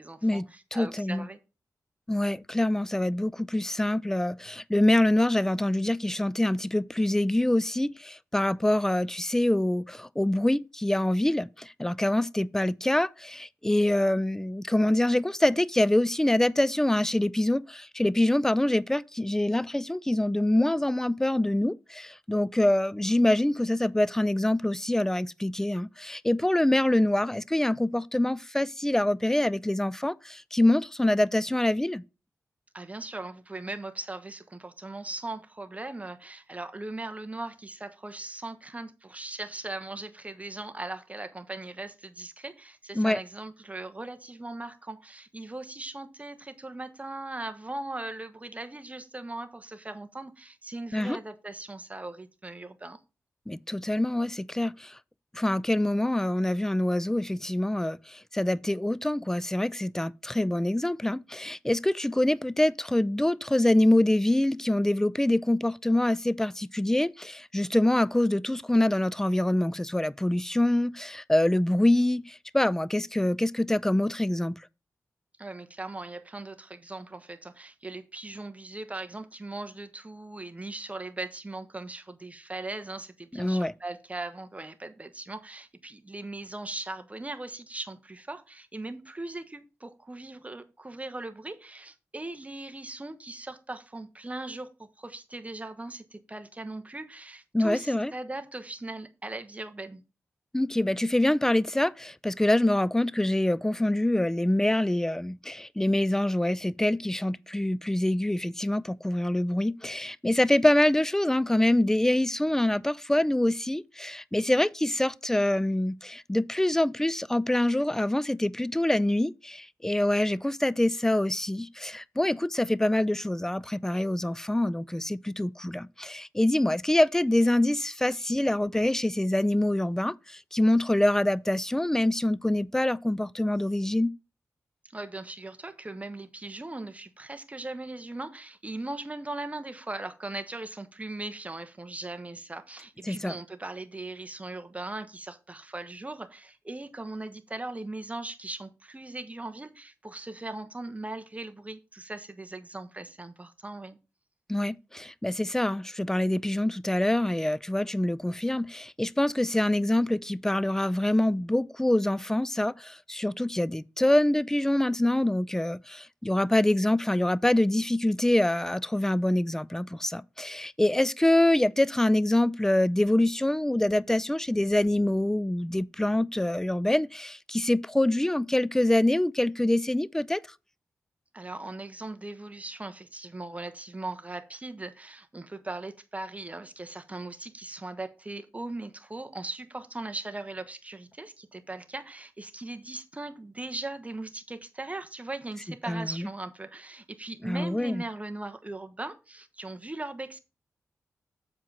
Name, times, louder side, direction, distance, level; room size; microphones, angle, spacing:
voice 1, 0.0-1.4 32.7-53.0 75.4-100.0 134.9-154.0 181.3-200.4, right 2 dB, 25° right, 1.2 m, -39 dB
voice 2, 0.7-1.3 2.1-32.0 43.0-43.2 50.9-51.2 53.5-55.0 55.3-74.6 83.3-83.7 97.5-98.1 100.5-134.1 143.1-143.4 154.5-180.4 195.9-196.3 197.4-198.0, left 1 dB, 10° left, 0.4 m, -25 dB
7.4 x 4.7 x 5.6 m
cardioid pair, 50°, 6 cm